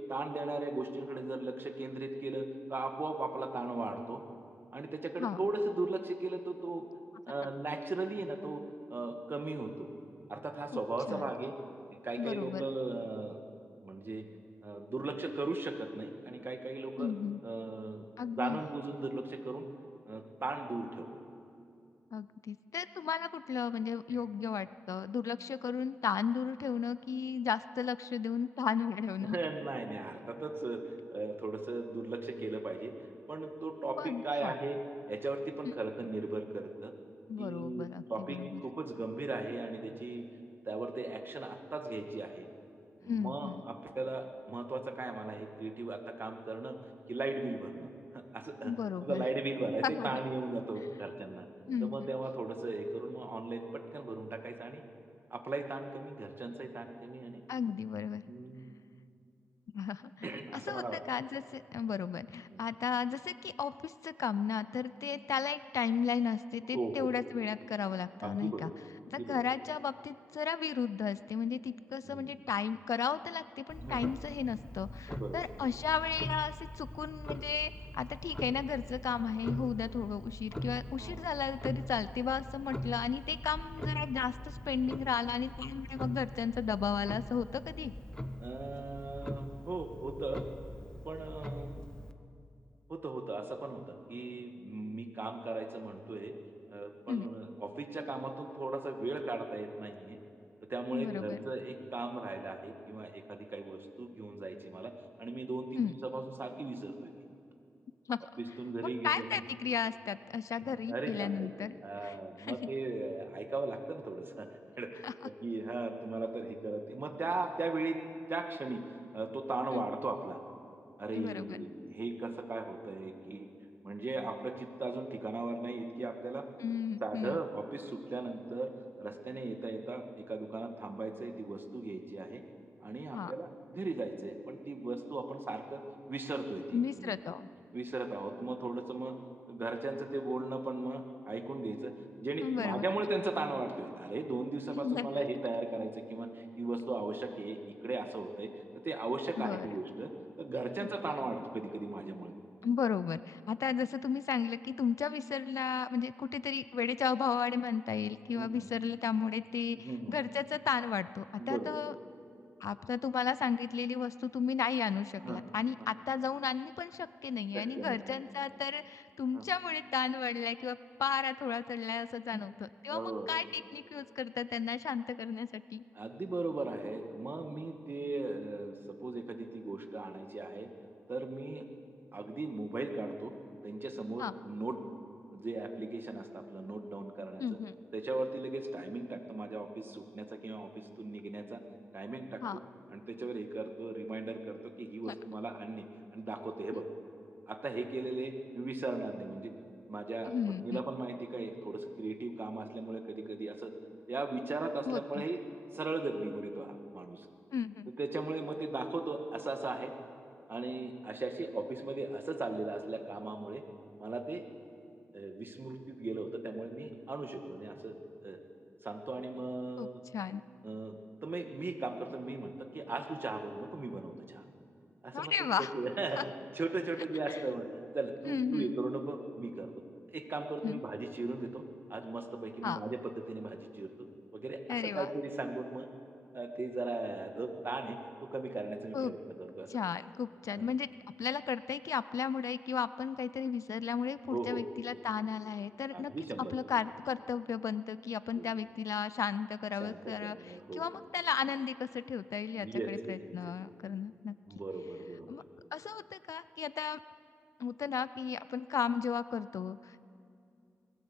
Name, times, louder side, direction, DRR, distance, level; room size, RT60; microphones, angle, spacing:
voice 1, 0.1-4.2 4.7-6.9 7.3-8.6 8.9-9.9 10.3-11.5 11.9-13.4 13.8-14.2 14.6-17.1 17.4-18.0 18.3-19.7 20.1-21.1 24.1-24.2 29.2-30.8 31.1-32.9 33.3-34.8 35.1-36.9 37.4-40.2 40.6-42.5 43.0-46.8 47.1-48.7 49.0-51.5 51.8-54.8 55.3-57.4 58.3-58.7 60.2-61.0 62.5-62.6 66.7-67.1 68.2-68.7 69.1-69.4 72.0-72.3 73.8-74.0 75.1-75.4 79.8-79.9 81.0-81.3 88.4-90.4 91.0-91.8 92.9-96.3 96.7-100.2 100.7-104.9 105.2-107.1 108.4-109.2 110.6-111.5 111.8-114.5 114.8-114.9 115.2-118.0 118.3-118.8 119.1-120.4 121.0-123.5 123.8-126.5 127.0-128.7 129.0-132.4 132.8-135.8 136.1-137.1 137.7-139.2 139.5-141.9 142.2-148.5 148.8-150.1 150.4-152.3 158.3-158.7 159.7-160.2 161.4-161.8 165.2-165.4 167.5-168.0 169.3-169.4 172.3-172.5 172.9-173.3 175.9-180.7 181.1-181.6 182.1-183.3 183.6-184.8 185.3-187.6 187.9-191.6 191.9-192.6 192.9-195.8 196.1-196.9 197.5-199.5 199.9-200.3 200.6-203.7 204.1-205.4 205.7-207.3 207.9-209.9 210.5-213.6 214.0-214.4 215.1-218.0 218.2-218.4 218.8-220.0 220.6-224.4 225.0-225.3 225.6-226.2 226.5-227.6 227.9-229.7 230.1-231.6 231.9-233.9 234.3-234.6 234.9-235.9 236.3-239.7 240.5-240.7 244.3-244.7 245.9-246.5 248.3-248.5 249.8-250.9 252.5-253.4 254.5-255.4, right 2 dB, 40° right, 5 dB, 1.7 m, -38 dB
voice 2, 12.2-12.6 17.0-17.4 18.2-18.6 22.1-29.4 34.0-34.5 37.3-38.6 43.1-43.6 48.6-49.3 49.8-50.2 51.7-52.1 57.5-58.2 59.7-68.7 69.1-87.9 97.1-97.3 100.9-101.4 105.8-105.9 108.1-108.3 109.0-111.7 112.0-112.7 115.0-115.1 119.7-119.9 121.1-121.6 126.6-127.4 133.1-133.3 136.7-137.5 142.4-142.9 144.8-145.2 149.4-149.7 150.8-150.9 152.6-161.9 162.6-175.8 184.2-184.3 187.4-187.7 192.4-192.6 195.1-195.2 200.3-200.8 204.9-205.2 207.5-207.9 219.8-220.4 225.1-225.7 226.2-226.3 227.3-227.4 228.3-228.7 230.6-230.8 232.6-232.8 234.7-235.1 238.9-239.1 239.7-240.9 241.2-246.1 246.5-254.4 255.3-255.4 255.7-257.0 257.6-260.0, left 7 dB, 75° left, 17 dB, 0.4 m, -35 dB
Clock, 73.7-92.1, left 1 dB, 15° left, 1.0 m, -42 dB
20.5 x 16.0 x 8.0 m, 2.5 s
wide cardioid pair, 100°, 5 cm